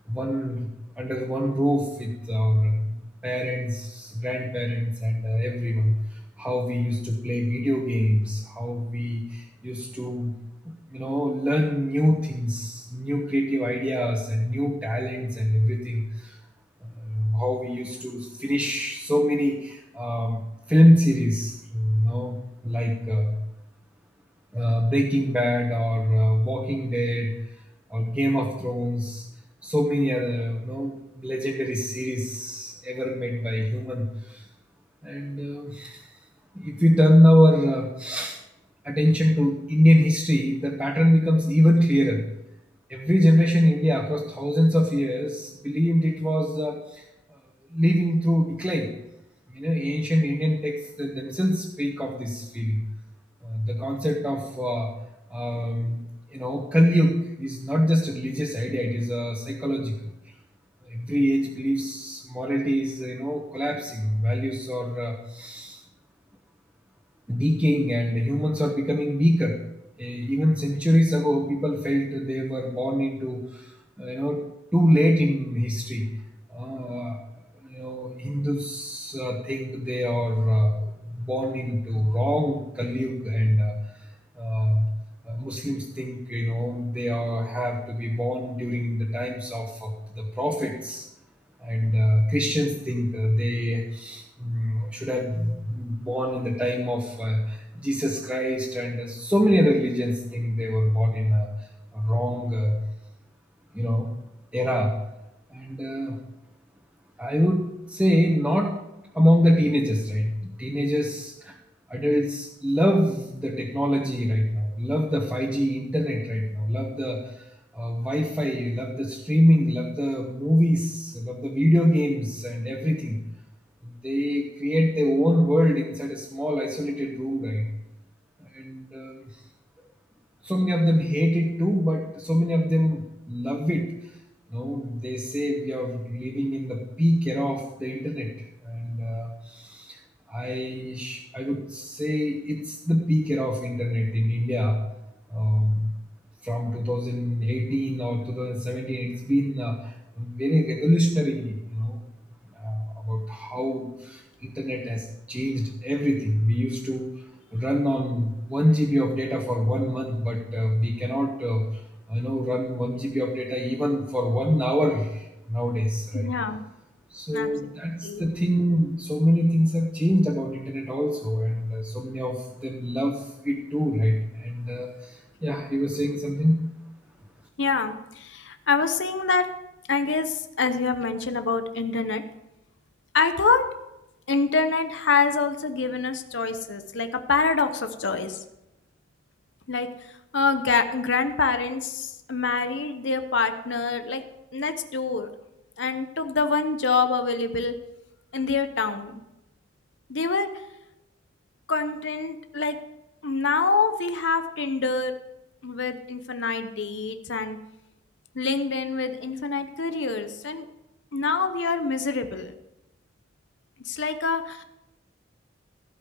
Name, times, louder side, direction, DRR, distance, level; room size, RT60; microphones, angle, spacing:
voice 1, 0.1-10.3 10.9-16.4 16.8-23.4 24.5-27.6 27.9-29.3 29.6-34.5 35.0-36.1 36.5-38.4 38.8-42.3 42.9-47.0 47.3-47.4 47.7-48.9 49.5-52.9 53.4-54.9 55.3-56.0 56.3-60.0 60.8-65.8 67.3-69.6 70.0-74.4 74.7-76.2 76.5-77.2 77.6-84.1 84.3-84.9 85.2-91.1 91.6-102.8 103.7-104.1 104.5-105.0 105.5-106.2 107.2-108.8 109.1-111.5 111.9-117.5 117.7-123.2 123.8-127.7 128.4-129.4 130.4-134.2 134.5-140.0 140.3-144.8 145.3-145.9 146.4-152.0 152.5-161.8 162.1-166.3 167.1-176.6, equal, 5° right, -2 dB, 1.1 m, -24 dB
voice 2, 166.1-166.6 167.3-167.5 168.0-168.2 177.6-179.5 179.9-182.2 183.1-183.6 184.3-188.4 189.7-189.9 190.3-194.2 194.5-195.3 195.8-197.7 198.3-199.2 200.1-200.5 201.7-202.8 203.2-205.1 205.6-207.6 208.3-210.7 211.1-212.5 213.9-214.6, left 4 dB, 85° left, 9 dB, 0.9 m, -25 dB
16.0 x 5.4 x 6.7 m, 0.90 s
head